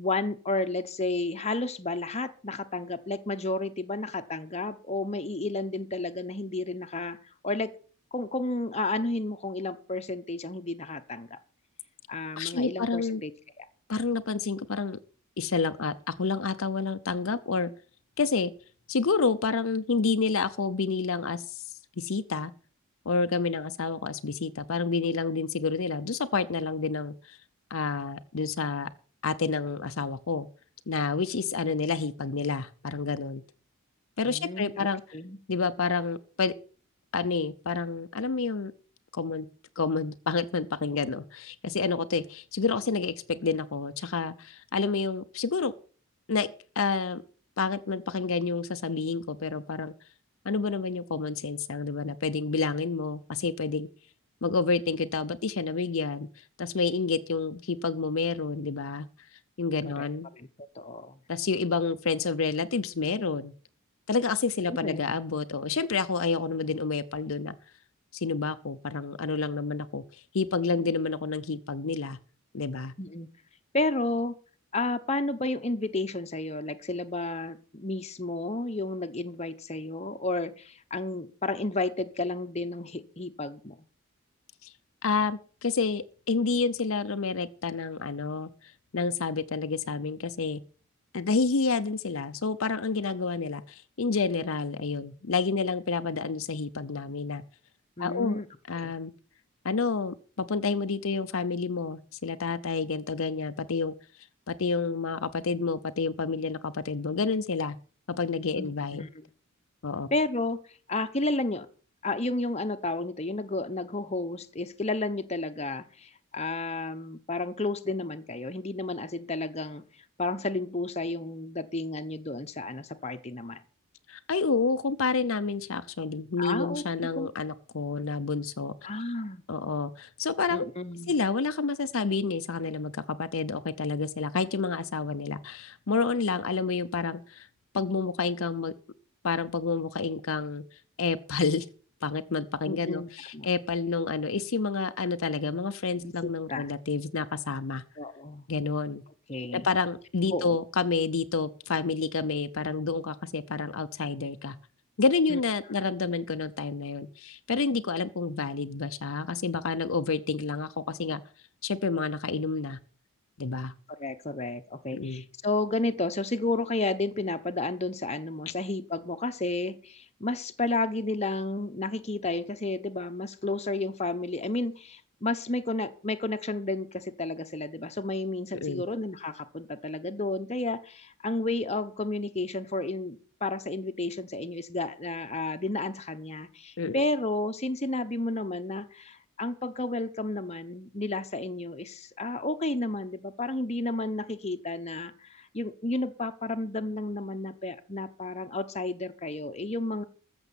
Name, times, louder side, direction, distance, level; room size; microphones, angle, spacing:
voice 1, 0.0-7.2 7.4-7.7 8.1-11.4 12.1-13.3 13.6-13.7 34.3-34.9 35.1-35.4 59.8-60.1 60.4-60.5 60.7-61.2 64.7-65.0 73.0-73.3 73.7-74.3 74.7-83.8 98.0-98.5 98.8-98.9 108.6-109.2 110.1-110.6 110.9-111.7 112.0-119.8 120.2-123.6 126.4-126.8 127.2-127.3 128.8-129.4 130.5-131.1 142.7-143.5 146.0-146.7 148.0-148.4 149.3-149.7 150.3-150.6 155.3-155.4 164.0-200.0, left 2 dB, 30° left, 1.0 m, -32 dB
voice 2, 12.4-13.2 13.9-15.0 15.4-17.7 18.2-18.5 18.9-21.6 22.0-22.5 23.1-27.4 27.7-28.9 29.2-30.5 30.9-33.4 34.2-35.0 35.5-36.5 37.1-38.7 39.1-39.5 39.8-45.7 46.3-46.5 46.8-47.2 47.6-49.9 50.4-53.9 54.4-56.3 56.6-59.1 59.6-60.3 61.3-63.5 64.1-67.6 68.1-70.0 70.3-72.2 72.5-72.9 84.6-84.7 85.0-88.5 88.9-90.6 91.1-97.4 98.0-98.4 98.7-99.1 99.6-103.9 104.5-107.8 108.1-109.0 109.8-110.1 124.1-128.7 129.5-130.6 131.1-137.5 137.7-138.7 139.2-140.6 141.0-141.7 142.0-147.8 148.5-149.0 149.5-154.6 155.0-161.2 161.6-162.8 163.4-163.7 164.9-165.2 178.6-178.8 186.8-187.0, left 4 dB, 65° left, 0.7 m, -29 dB
14.0 x 7.0 x 7.0 m
head